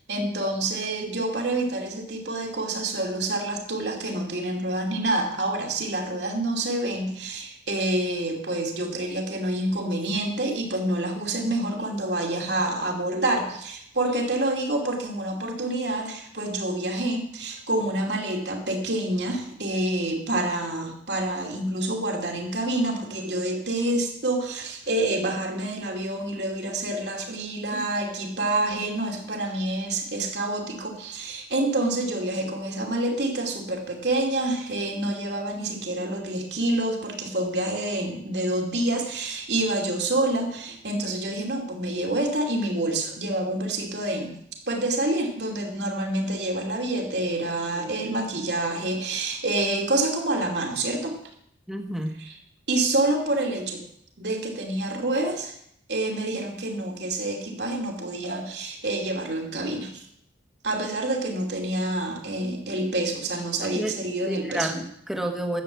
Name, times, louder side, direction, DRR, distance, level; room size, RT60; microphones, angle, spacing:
voice 1, 0.1-44.4 44.7-51.1 52.2-52.4 52.7-53.8 54.2-55.5 55.9-60.0 60.6-64.7, right 1 dB, 70° right, 1 dB, 2.7 m, -27 dB
voice 2, 51.7-52.1 63.6-63.9 64.2-65.6, right 1 dB, ahead, 3 dB, 1.2 m, -30 dB
11.0 x 7.8 x 8.2 m, 0.71 s
head